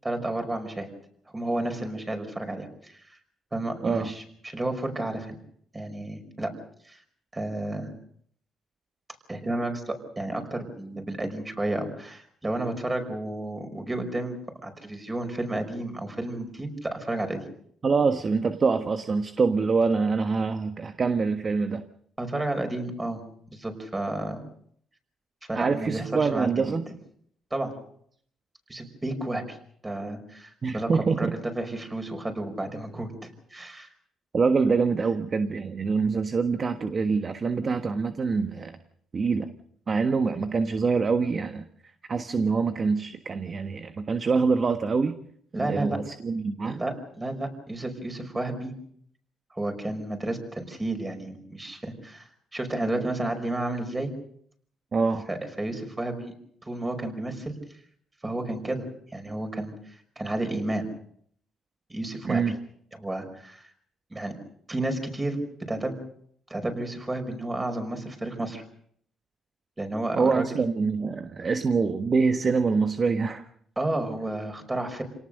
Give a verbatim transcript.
تلات أو أربع مشاهد، هم هو نفس المشاهد واتفرج عليها. فما اه. مش مش اللي هو فرجة على فيلم يعني، لا. آه، اهتمامي أكس- يعني أكتر بال- بالقديم شوية، أو لو أنا بتفرج و- وجه قدامي على التلفزيون فيلم قديم أو فيلم جديد، لا أتفرج على القديم. خلاص انت بتقف اصلا ستوب، اللي هو انا انا ه- هكمل الفيلم ده. أتفرج على القديم، أه بالظبط. ف... فلا عارف ما يوسف بيحصلش وهبي معايا الجديد. هندسة؟ طبعا. يوسف بيك وهبي ده ده لقب الراجل دفع فيه فلوس وخده بعد مجهود. الراجل ده جامد قوي بجد، يعني المسلسلات بتاعته الافلام بتاعته عامة آه، تقيلة. مع انه ما ما كانش ظاهر قوي يعني. حاسه ان هو ما كانش كان يعني ما كانش واخد اللقطة قوي لا زي لا لا الممثلين اللي معاه. لا لا لا يوسف يوسف وهبي هو كان مدرسة تمثيل يعني. مش شفت احنا دلوقتي مثلا عادل إمام عامل ازاي؟ اه. ف... فيوسف وهبي طول ما هو كان بيمثل فهو كان كده يعني. هو كان كان عادل إمام يوسف وهبي. امم. هو يعني في ناس كتير بتعتبر بتعتبر يوسف وهبي إن هو أعظم ممثل في تاريخ مصر، لأن هو هو الراجل. اصلا آه، اسمه به السينما المصرية. آه هو اخترع فيلم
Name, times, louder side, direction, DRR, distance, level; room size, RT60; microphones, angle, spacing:
voice 1, 0.0-0.9 1.3-3.2 3.5-5.4 5.7-6.5 6.8-7.0 7.3-7.9 9.3-14.4 14.6-17.4 22.2-23.2 23.5-24.4 25.5-26.7 27.5-27.7 28.7-29.6 29.8-30.9 31.2-33.1 33.5-33.9 45.5-46.0 46.6-48.7 49.5-54.1 55.3-56.3 56.6-57.6 58.2-58.9 59.1-60.8 61.9-62.4 63.0-63.7 64.1-64.3 64.7-65.4 65.7-66.0 66.5-68.6 69.8-70.5 73.8-75.0, right 2 dB, 20° right, 5 dB, 5.6 m, -31 dB
voice 2, 17.8-21.8 25.5-26.8 30.6-31.3 34.3-38.8 39.1-39.5 39.9-41.6 42.1-45.2 45.6-46.8 54.9-55.3 62.2-62.5 70.1-73.4, right 4 dB, 40° right, 9 dB, 1.4 m, -25 dB
28.0 x 18.5 x 6.7 m, 0.65 s
cardioid pair, 90°, 0 cm